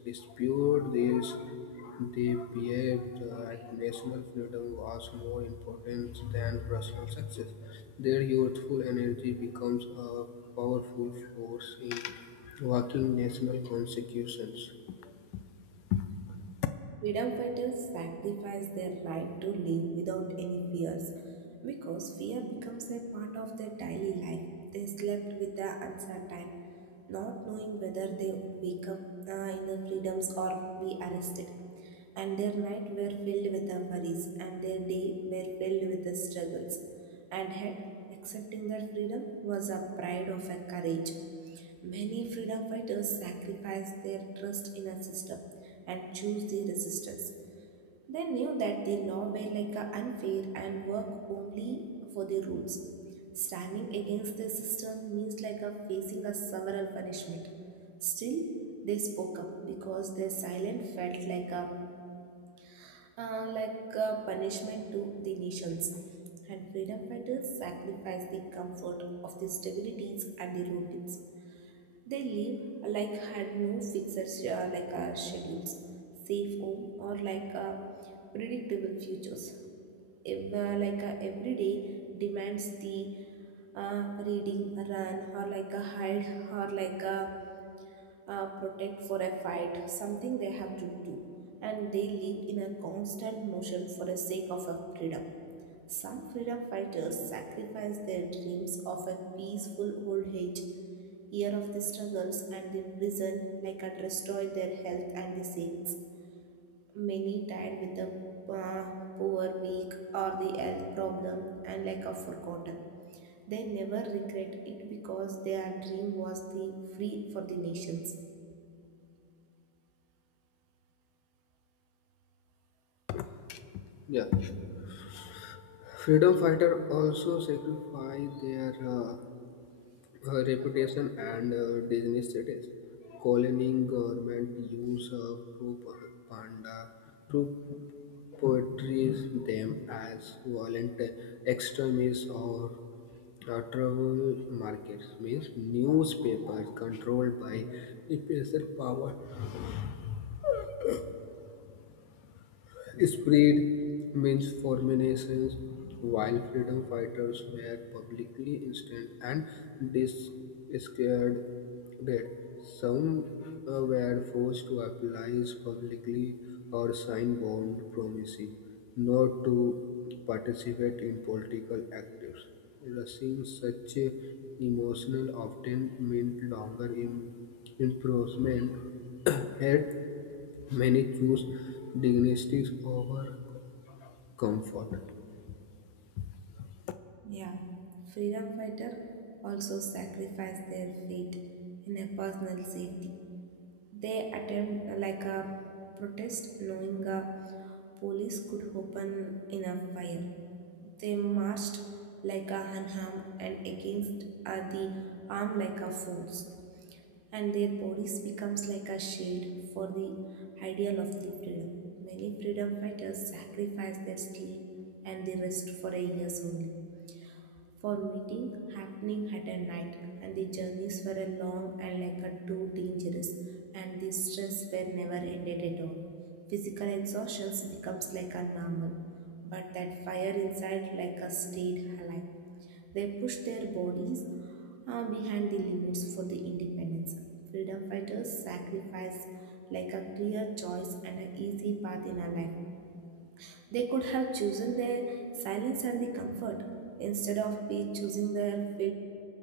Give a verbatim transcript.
dispute this, they believed that national freedom was more important than personal success. Their youthful energy becomes a powerful force in walking national consecutions. Freedom fighters sacrifice their right to live without any fears because fear becomes a part of their daily life. They slept with the uncertain, not knowing whether they would wake up uh, in the freedoms or be arrested. And their night were filled with the worries, and their day were filled with the struggles. And yet, accepting their freedom was a pride of a courage. Many freedom fighters sacrificed their trust in a system and choose the resistance. They knew that the law were like a unfair and work only for the rules. Standing against the system means like a facing a several punishment. Still, they spoke up because their silence felt like a uh, like a punishment to the nations. And freedom fighters sacrificed the comfort of the stabilities and the routines. They live like had no fixed uh, like uh, schedules, safe home or like uh, predictable futures. If, uh, like uh, every day demands the uh, reading, run or like a hide or like a uh, protect for a fight, something they have to do. And they lived in a constant motion for the sake of a freedom. Some freedom fighters sacrifice their dreams of a peaceful old age, year of the struggles and the prison, like a destroy their health and the savings. Many died with the uh, poor, weak, or the health problem and like a forgotten. They never regret it because their dream was the free for the nations. Yeah. Freedom fighters also sacrifice their uh, uh, reputation and uh, business status. Colonial government use uh, propaganda to portray them as violent extremists or uh, trouble markets. Means newspapers controlled by special power spread misinformation while freedom fighters were publicly instant and discredited. Some uh, were forced to apologize publicly or sign bond promising not to participate in political activities. Rushing such emotional often meant longer im- imprisonment. Had many choose dignity over comfort. Yeah, freedom fighter also sacrificed their faith in a personal safety. They attempt like a protest knowing a police could open in a fire. They marched like a unharmed and against uh, the arm like a force. And their bodies becomes like a shield for the ideal of the freedom. Many freedom fighters sacrifice their sleep and the rest for a years only for meeting happening at a night, and the journeys were a long and like a too dangerous, and the stress were never ended at all. Physical exhaustion becomes like a normal, but that fire inside like a stayed alive. They push their bodies uh, behind the limits for the independence. Freedom fighters sacrifice like a clear choice and an easy path in a life. They could have chosen their silence and the comfort instead of be choosing their fate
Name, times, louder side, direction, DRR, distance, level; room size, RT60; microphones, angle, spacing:
voice 1, 0.0-10.3 10.6-14.7 15.0-15.1 15.9-16.0 123.1-123.6 124.1-124.5 124.9-129.2 130.2-132.6 133.1-136.9 137.3-137.8 138.3-142.7 143.4-151.1 152.7-153.7 154.1-160.3 160.7-161.4 162.0-162.3 162.6-166.4 166.7-168.5 169.0-169.8 170.0-172.4 172.8-174.1 174.6-177.3 177.8-178.8 179.3-179.9 180.7-183.4 184.0-184.1 184.4-185.0 186.2-186.3, left 9 dB, 80° left, 12 dB, 2.2 m, -31 dB
voice 2, 17.0-21.1 21.6-24.5 24.7-26.6 27.1-31.5 31.8-36.8 37.3-37.8 38.1-41.2 41.5-47.2 48.1-51.9 52.2-52.8 53.4-57.5 58.0-58.6 58.8-61.8 62.6-65.9 66.5-71.0 72.1-75.7 76.3-77.8 78.3-79.6 80.3-83.3 83.7-87.4 88.3-91.3 91.6-95.3 95.9-100.7 101.3-105.9 106.9-108.2 108.5-112.8 113.2-118.1 187.2-187.8 188.1-189.1 189.4-191.5 191.9-193.2 193.9-195.6 196.0-200.3 200.8-201.8 202.2-206.4 206.9-207.0 207.3-214.7 215.0-216.8 217.1-217.4 217.8-223.3 223.7-226.0 226.5-229.0 229.4-232.3 232.7-234.6 234.9-237.2 237.5-242.6 243.4-246.7 247.0-248.9, right 5 dB, 90° right, 5 dB, 2.9 m, -35 dB
24.5 x 8.9 x 4.5 m, 2.6 s
omnidirectional pair, 4.3 m